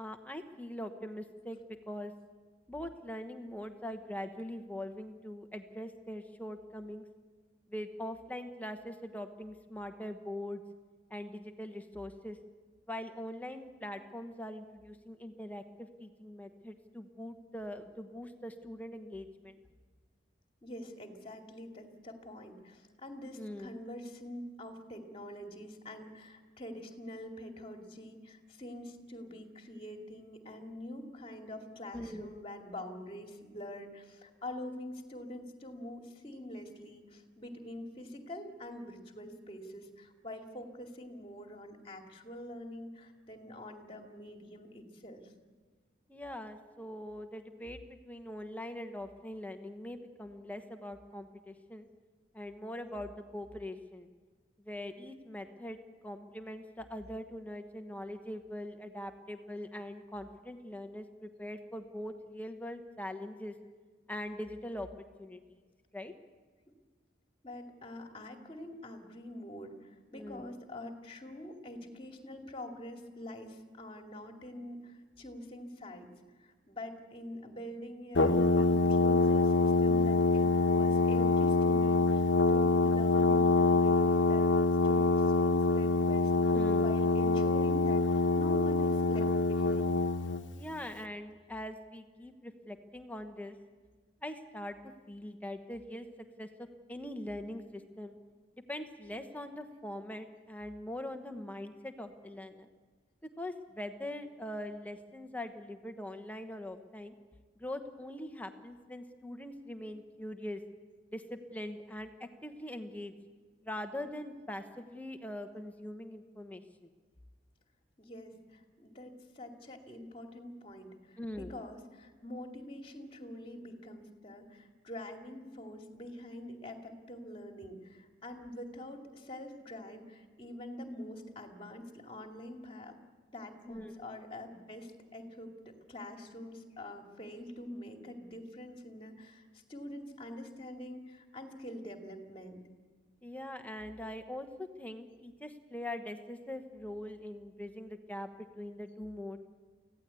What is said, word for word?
Uh, I feel optimistic because both learning modes are gradually evolving to address their shortcomings, with offline classes adopting smarter boards and digital resources, while online platforms are introducing interactive teaching methods to boost the, to boost the student engagement. Yes, exactly. That's the point. And this Hmm. conversion of technologies and traditional pedagogy seems to be creating a new kind of Hmm. classroom where boundaries blur, allowing students to move seamlessly between physical and virtual spaces while focusing more on actual learning than on the medium itself. Yeah, so the debate between online and offline learning may become less about competition and more about the cooperation, where each method complements the other to nurture knowledgeable, adaptable, and confident learners prepared for both real world challenges and digital opportunities, right? But uh, I couldn't agree more Hmm. because uh, true educational progress lies uh, not in choosing sides, but in building a inclusive system that empowers every student to learn in the way that stu- suits them best while Hmm. ensuring that no one is left behind. Yeah, and as we keep reflecting on this, I start to feel that the real success of any learning system depends less on the format and more on the mindset of the learner. Because whether uh, lessons are delivered online or offline, growth only happens when students remain curious, disciplined, and actively engaged rather than passively uh, consuming information. Yes, that's such an important point Hmm. because motivation truly becomes the driving force behind effective learning. And without self drive, even the most advanced online pa- platforms Hmm. or uh, best equipped classrooms uh, fail to make a difference in a student's understanding and skill development. Yeah, and I also think teachers play a decisive role in bridging the gap between the two modes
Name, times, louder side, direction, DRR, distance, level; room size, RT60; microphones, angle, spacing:
voice 1, 0.0-1.6 1.9-2.1 2.7-7.1 7.7-10.6 11.1-12.4 12.9-19.6 23.4-23.7 31.9-32.3 46.1-51.9 52.3-54.1 54.6-55.8 56.0-63.5 64.1-65.6 65.9-66.1 70.1-70.6 86.5-86.9 90.5-93.6 94.2-96.1 96.4-98.1 98.7-102.7 103.4-107.1 107.6-110.6 111.1-113.1 113.6-116.9 121.2-121.5 133.6-134.0 143.2-148.3 148.5-149.4, left 1 dB, 10° left, 7 dB, 1.1 m, -42 dB
voice 2, 20.6-45.3 67.4-76.1 76.4-84.5 84.8-90.0 118.0-133.0 133.3-142.6, left 1 dB, 30° left, 3 dB, 2.5 m, -45 dB
Brass instrument, 78.1-90.4, left 2 dB, 75° left, 1.0 m, -26 dB
24.5 x 16.5 x 8.4 m, 1.4 s
head